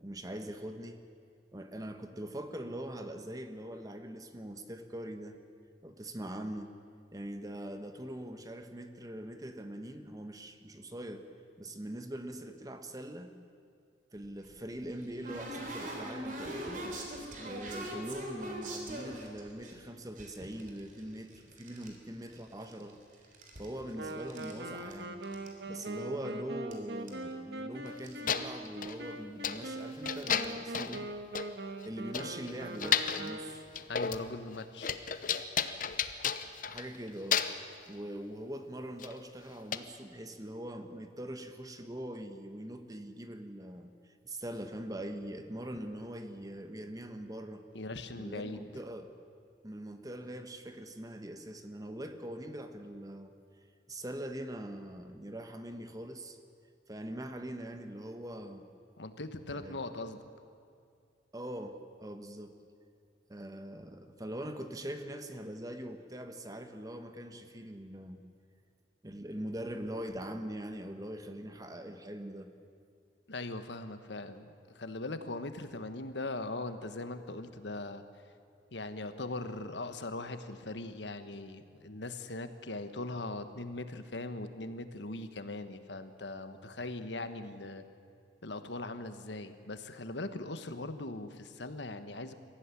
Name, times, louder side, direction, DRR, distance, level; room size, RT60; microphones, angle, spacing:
voice 1, 0.0-1.0 1.5-5.4 5.8-6.8 7.1-11.3 11.6-13.3 14.1-16.8 17.4-23.0 23.6-25.3 25.7-31.1 31.8-33.6 36.7-37.5 37.9-43.9 44.2-47.6 48.2-49.1 49.6-53.3 53.9-56.4 56.9-58.7 59.5-59.8 61.3-62.6 63.3-68.2 69.0-72.5, right 1 dB, 20° right, 7 dB, 1.2 m, -42 dB
sound 1, 14.2-19.7 20.2-21.9 22.2-23.0 23.2-24.6 24.9-25.0 25.2-25.5 25.8-25.9 26.7-26.8 27.1-27.3 27.9-28.1, right 1 dB, 45° right, 3.6 m, -42 dB
Wind instrument woodwind instrument, 23.9-33.8, right 2 dB, 65° right, 1.6 m, -42 dB
sound 2, 27.9-28.0 28.3-29.0 29.4-29.7 30.1-31.0 31.4-31.5 31.8-31.9 32.1-33.3 33.7-34.3 34.5-37.0 37.3-37.7 39.0-39.1 39.7-39.8, left 7 dB, 50° left, 0.9 m, -33 dB
voice 2, 33.9-35.0 47.7-48.6 59.0-60.2 73.3-78.0 78.7-87.8 88.4-92.3, left 2 dB, 75° left, 9 dB, 1.4 m, -40 dB
23.0 x 15.5 x 9.9 m, 2.3 s
head